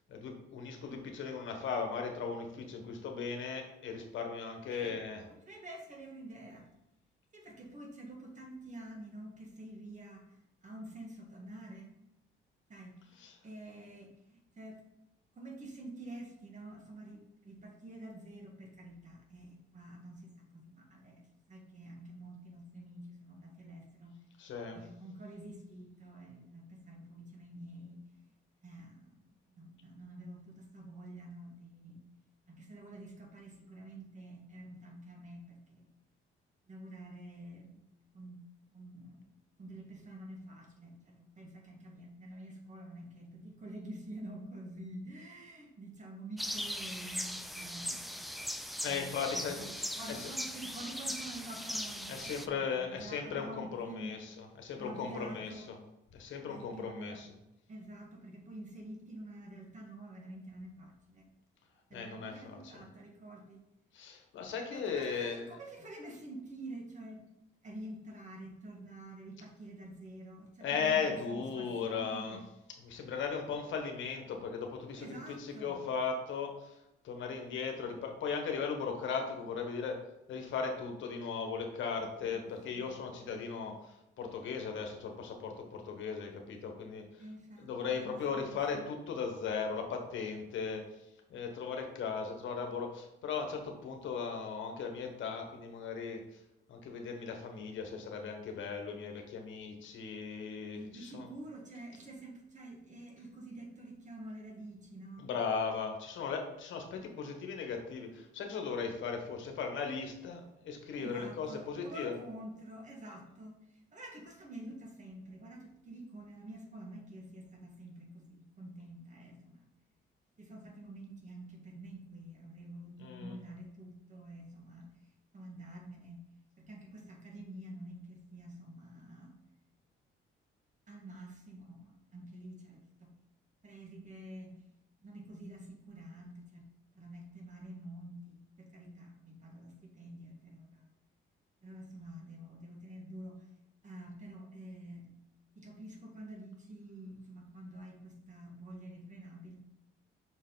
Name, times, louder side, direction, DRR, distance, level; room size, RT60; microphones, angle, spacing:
voice 1, 0.1-5.2 13.2-13.4 24.4-24.8 48.8-50.3 52.1-54.3 54.6-55.8 56.1-57.3 61.9-62.8 63.9-65.4 70.6-72.4 72.8-76.8 77.0-80.0 80.3-87.0 87.6-90.9 91.3-96.2 96.7-101.3 105.2-112.1 123.0-123.3, left 5 dB, 75° left, 4 dB, 1.2 m, -37 dB
voice 2, 5.3-6.7 7.3-11.9 12.7-14.8 15.3-21.2 21.5-24.2 24.7-28.0 28.6-29.2 29.5-32.0 32.5-35.9 36.7-37.8 38.1-39.3 39.6-48.2 48.8-54.2 54.8-55.7 56.5-57.2 57.7-61.3 61.9-63.6 64.7-67.2 67.6-72.4 75.0-75.8 82.2-82.9 87.2-88.9 100.7-105.3 111.0-119.7 120.4-124.9 125.3-126.3 126.6-129.4 130.9-133.1 133.6-134.7 135.0-136.7 136.9-140.9 141.6-143.5 143.8-145.1 145.5-149.6, right 1 dB, 40° right, 1 dB, 1.6 m, -48 dB
sound 1, 46.4-52.5, equal, ahead, 0.4 m, -39 dB
6.2 x 4.6 x 3.9 m, 0.89 s
cardioid pair, 90°, 20 cm